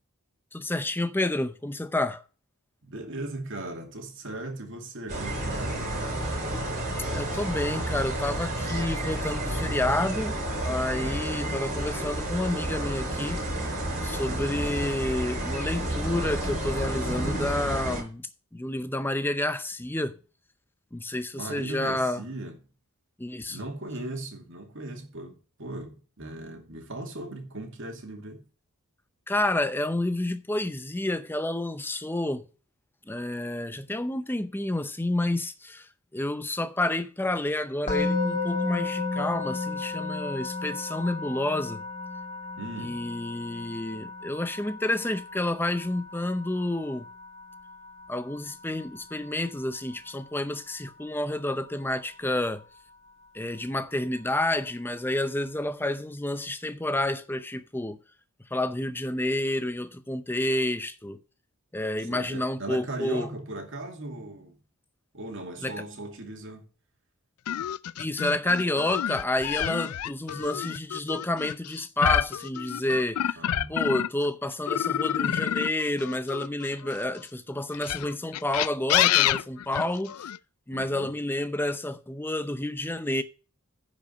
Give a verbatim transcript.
Tudo certinho, Pedro? Como você tá? Beleza, cara, tô certo. E você, como é que tá? Eu tô bem, cara. Eu tava aqui voltando do feriado, aí tava conversando com uma amiga minha aqui sobre uma leitura que eu tô realizando da, de um livro da Marília Garcia. Não sei se você Marília já. Garcia? Isso. Não conheço, não conheço, pô. Pô, é, me fala sobre como que é esse livro aí. Cara, é um livro de poesia que ela lançou, é, já tem algum tempinho assim, mas eu só parei pra ler agora ele com um pouco mais de calma, assim, chama Expedição Nebulosa. Hum, E eu achei muito interessante porque ela vai juntando alguns exper- experimentos assim, tipo, são poemas que circulam ao redor da temática é, de maternidade, mas aí às vezes ela faz uns lances temporais pra tipo pra falar do Rio de Janeiro em outro contexto, é, imaginar certo. um Ela é pouco. carioca, por acaso? Ou, ou não? É Ela é só, ca- só utiliza. Isso, ela é carioca, aí ela usa uns lances de deslocamento de espaço, assim, dizer, pô, eu tô passando essa rua do Rio de Janeiro, mas ela me lembra, é, tipo, eu tô passando nessa rua em São Paulo agora, que eu moro em São Paulo, mas ela me lembra essa rua do Rio de Janeiro.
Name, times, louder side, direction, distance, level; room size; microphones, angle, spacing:
voice 1, 0.5-2.2 7.1-10.3 10.6-13.4 14.0-20.2 20.9-22.2 23.2-23.6 29.3-32.5 33.1-41.8 42.8-47.1 48.1-52.6 53.3-58.0 58.5-61.2 61.7-63.3 65.6-65.8 68.0-73.4 73.7-80.1 80.7-83.2, left 1 dB, 10° left, 0.6 m, -29 dB
voice 2, 2.8-6.1 14.2-14.6 21.3-22.5 23.5-28.5 42.6-43.1 62.1-64.6 65.1-66.7 73.4-73.8 80.7-81.1, right 2 dB, 60° right, 2.5 m, -38 dB
sound 1, 5.1-18.0, right 1 dB, 35° right, 4.9 m, -30 dB
Musical instrument, 37.9-49.0, left 3 dB, 30° left, 2.1 m, -34 dB
sound 2, 67.5-74.3 74.7-77.0 77.7-80.4, left 11 dB, 75° left, 0.4 m, -27 dB
10.5 x 5.2 x 6.7 m
head